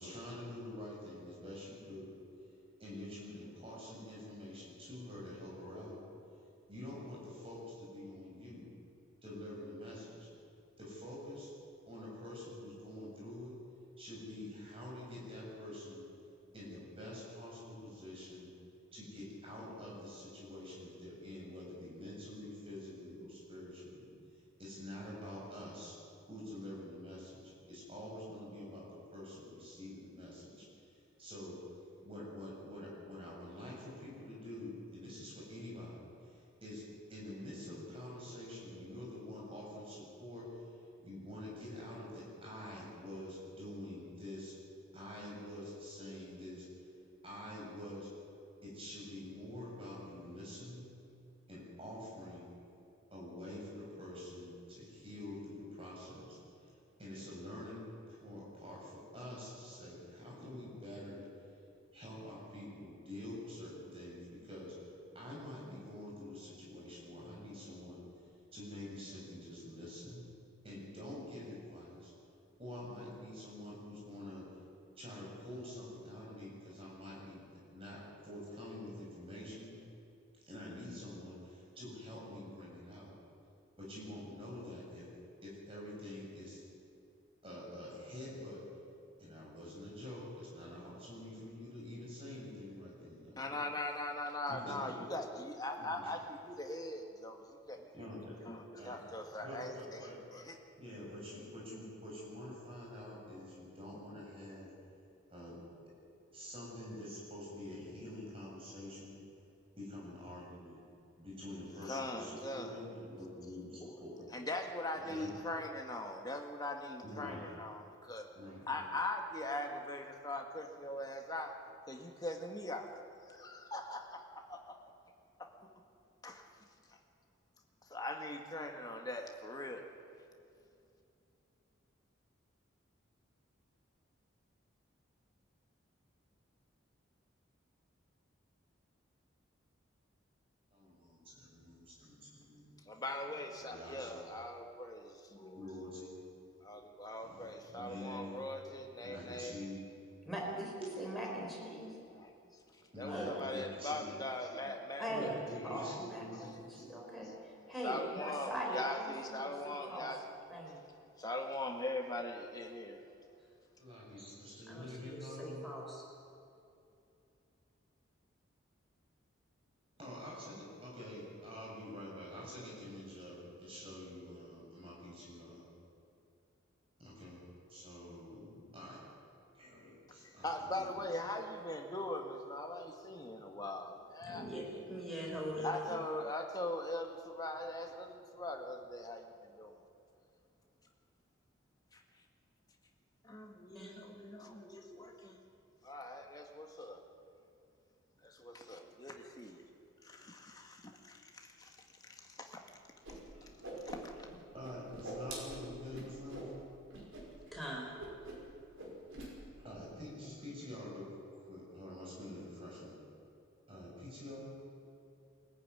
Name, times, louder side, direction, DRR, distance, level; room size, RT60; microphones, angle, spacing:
voice 1, 0.0-2.2 2.8-6.0 6.7-8.7 9.2-10.3 10.8-11.5 11.9-13.5 14.0-16.1 16.5-18.5 18.9-24.1 24.6-25.9 26.3-30.6 31.2-31.6 32.0-36.8 37.1-40.5 41.0-44.5 44.9-46.6 47.2-48.1 48.6-50.9 51.5-52.5 53.1-56.4 57.0-61.3 61.9-68.0 68.5-70.3 70.6-72.1 72.6-74.5 75.0-79.7 80.4-83.1 83.8-85.1 85.4-86.6 87.4-88.6 89.2-93.6 94.5-94.9 95.8-96.1 97.9-98.4 98.8-99.0 99.4-100.1 100.8-104.7 105.3-105.6 106.3-109.2 109.7-110.8 111.2-114.3 115.1-115.3 117.0-117.5 118.3-118.6 140.7-142.7 143.6-144.2 145.5-146.2 147.2-148.4 149.0-149.9 152.9-154.1 155.1-156.8 163.8-165.6 170.0-175.7 177.0-177.4 177.7-179.0 179.5-181.0 184.2-184.3 203.2-203.6 204.5-206.6 209.6-211.1 211.4-212.9 213.7-214.5, left 1 dB, 25° right, -4 dB, 7.7 m, -47 dB
voice 2, 93.4-97.9 98.5-100.6 111.8-113.5 113.8-114.0 114.3-118.3 118.7-121.5 121.9-122.9 123.2-124.8 125.4-125.5 126.2-126.4 127.8-129.8 142.9-145.6 146.6-149.9 151.4-151.5 151.9-152.3 152.7-155.3 155.6-156.9 157.4-160.2 161.2-163.0 180.2-184.5 185.4-189.8 191.9-192.0 193.2-195.4 195.8-197.0 198.2-199.6 200.0-201.7 202.0-202.6 203.9-204.3, left 1 dB, 20° left, 3 dB, 1.9 m, -42 dB
voice 3, 150.2-152.0 153.1-153.4 155.0-155.3 155.6-160.1 160.5-160.8 164.7-166.0 184.2-185.9 193.7-194.0 207.5-207.9, right 1 dB, ahead, -3 dB, 4.2 m, -41 dB
Whoosh swoosh swish, 203.0-203.1 203.4-204.3 204.6-206.5 206.9-207.2 207.5-207.6 208.0-208.5 208.7-209.3, right 1 dB, 85° right, 5.6 m, -45 dB
24.0 x 14.5 x 9.8 m, 2.7 s
head